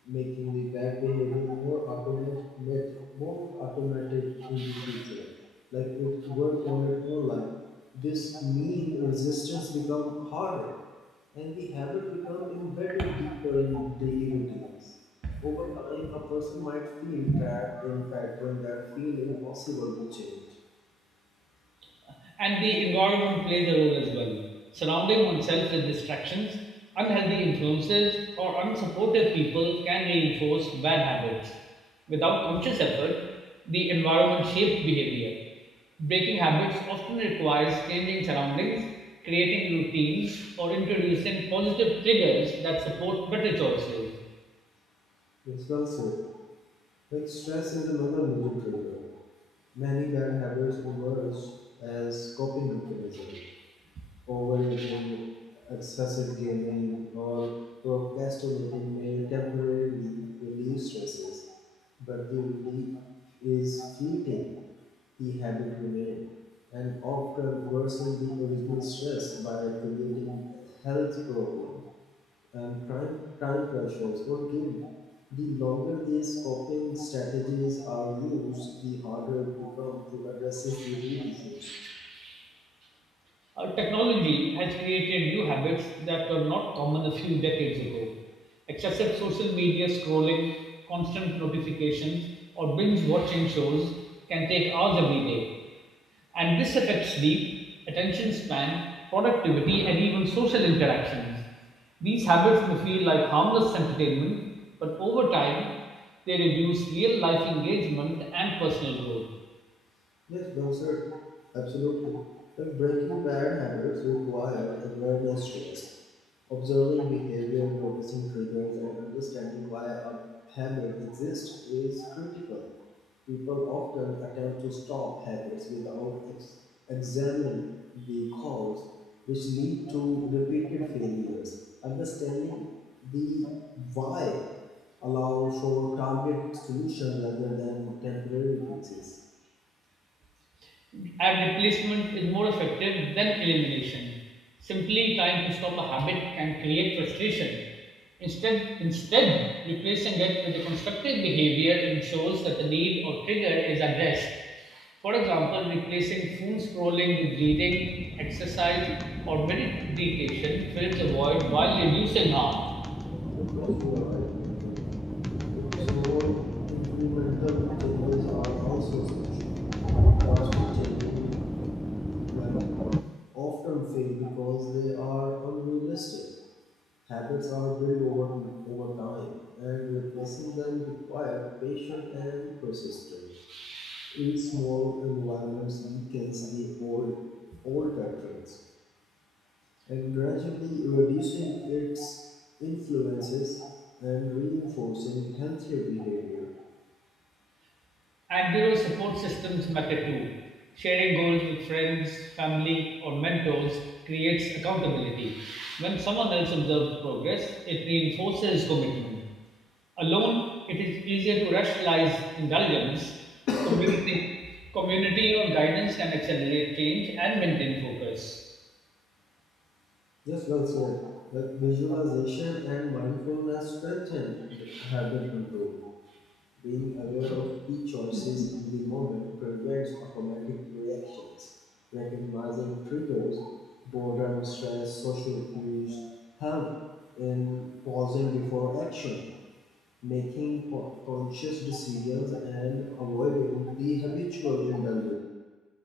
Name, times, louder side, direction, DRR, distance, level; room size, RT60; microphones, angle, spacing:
voice 1, 0.0-5.3 5.7-7.5 7.9-10.8 11.3-14.9 15.4-20.5 45.4-46.2 47.1-49.0 49.7-51.5 51.8-53.4 54.3-55.2 55.6-57.5 57.8-61.4 62.0-62.9 63.4-64.5 65.2-66.2 66.7-71.8 72.5-74.8 75.3-81.7 110.3-111.0 111.5-112.2 112.6-115.8 116.5-120.2 120.5-122.7 123.3-126.5 126.9-127.6 127.9-128.7 129.3-131.5 131.8-132.6 133.0-133.5 133.7-134.5 135.0-139.2 163.5-164.8 165.5-166.4 166.7-169.6 170.2-171.4 172.3-172.6 173.3-176.3 177.1-183.3 184.1-188.6 189.9-192.2 192.6-193.6 194.0-196.5 213.5-214.0 220.2-221.0 221.3-225.8 226.6-231.5 231.9-233.4 233.8-236.0 236.4-236.7 237.2-239.3 240.0-245.1, left 4 dB, 90° left, -1 dB, 1.2 m, -32 dB
voice 2, 4.6-5.0 17.3-17.4 19.3-19.4 22.4-24.4 24.7-26.6 26.9-31.5 32.1-33.2 33.7-35.3 36.0-38.8 39.2-44.1 54.8-54.9 80.8-80.9 81.6-82.4 83.6-88.1 88.8-90.6 90.9-92.2 92.6-93.9 94.3-95.4 96.3-97.4 97.9-98.8 99.1-101.4 102.0-104.4 104.8-105.7 106.3-109.2 122.0-122.1 140.9-144.1 144.6-147.6 148.2-154.3 154.7-157.9 158.2-158.9 159.3-162.7 183.5-184.2 198.3-200.3 200.8-203.8 204.1-209.2 210.0-213.1 213.7-214.2 214.7-218.4 224.7-224.9 227.2-227.3 228.1-228.2, right 2 dB, 70° right, 0 dB, 1.3 m, -26 dB
sound 1, 157.4-173.0, equal, ahead, 0.3 m, -30 dB
7.7 x 6.8 x 2.9 m, 1.3 s
cardioid pair, 90°, 0 cm